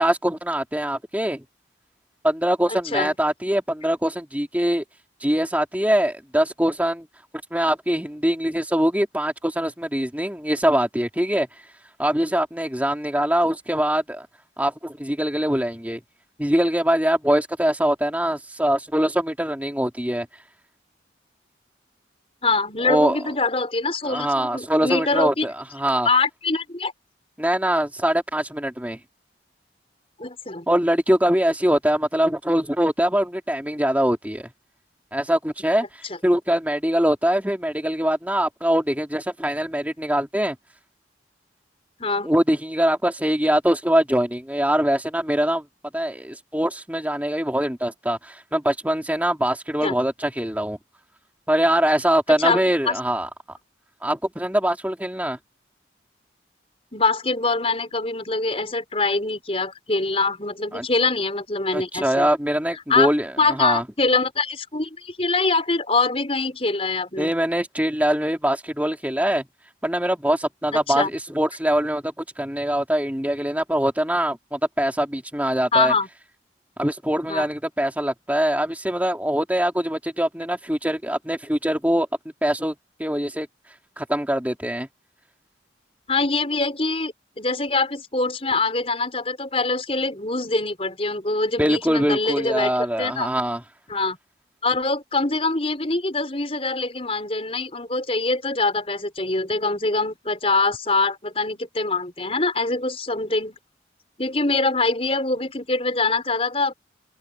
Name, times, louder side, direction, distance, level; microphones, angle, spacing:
voice 1, 0.0-1.4 2.2-4.8 5.2-7.1 7.5-11.5 12.0-14.3 14.6-16.0 16.4-20.3 22.8-23.2 24.0-26.1 27.4-29.0 30.7-34.5 35.1-35.9 36.2-40.6 42.2-45.6 45.9-50.8 51.5-53.6 54.0-55.4 60.7-60.9 61.7-63.8 67.2-69.5 69.8-75.9 76.8-82.1 82.4-83.5 84.0-84.9 91.6-93.6, equal, 10° right, 3.1 m, -23 dB
voice 2, 22.4-25.5 26.0-26.9 30.2-30.7 42.0-42.3 49.8-50.0 52.4-52.6 52.9-53.0 56.9-62.3 62.9-63.1 63.4-67.3 70.7-71.1 75.7-76.1 77.3-77.5 86.1-92.7 93.0-93.3 93.9-94.2 94.6-103.6 104.2-106.7, left 3 dB, 30° left, 5.8 m, -24 dB
head